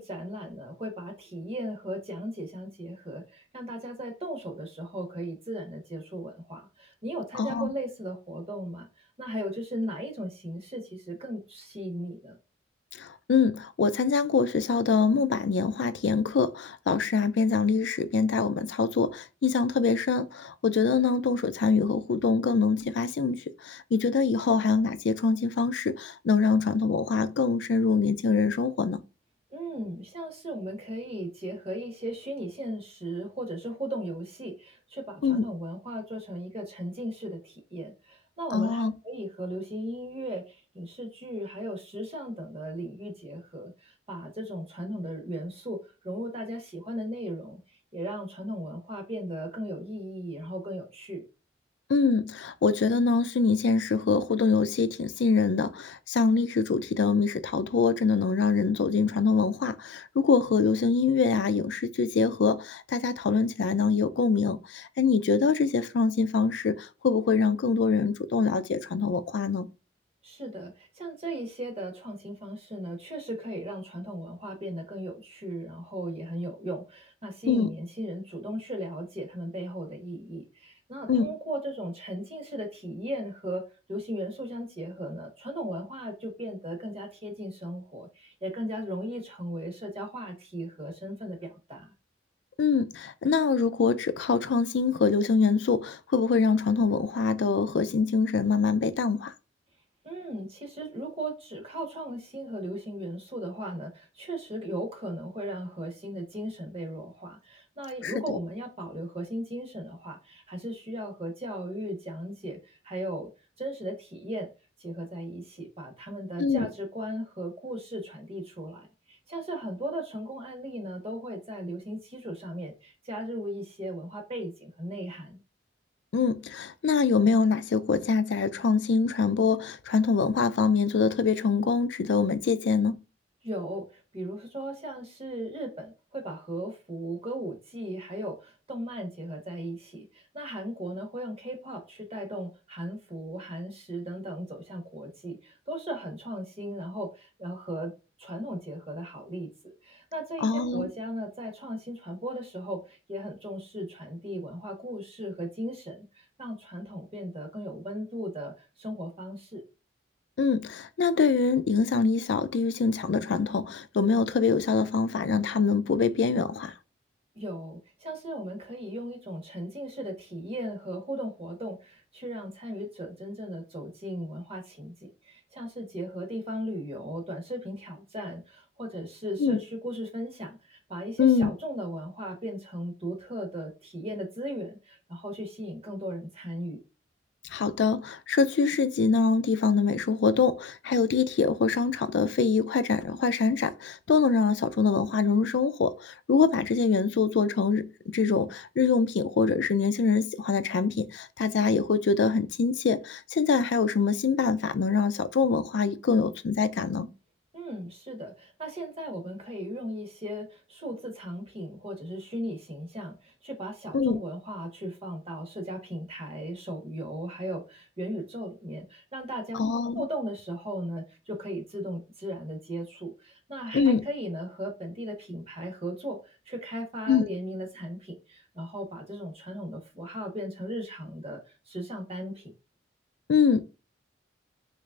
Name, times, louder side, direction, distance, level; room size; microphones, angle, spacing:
voice 1, 0.0-12.4 29.5-45.8 46.0-47.6 47.9-51.2 70.2-83.6 83.9-91.9 100.0-113.3 113.6-114.5 114.8-125.4 133.4-147.9 148.2-159.6 167.3-186.8 207.5-219.6 219.9-232.5, equal, 35° right, 1.2 m, -37 dB
voice 2, 7.4-7.7 13.0-29.0 35.2-35.4 38.5-38.9 51.9-69.7 77.5-77.7 81.1-81.3 92.6-99.3 108.0-108.4 116.4-116.7 126.1-133.0 150.4-150.9 160.4-166.7 179.4-179.6 181.2-181.5 187.5-207.1 213.9-214.2 219.5-220.0 223.7-224.0 227.1-227.2 233.3-233.6, left 5 dB, 75° left, 0.4 m, -24 dB
4.0 x 3.2 x 2.4 m
head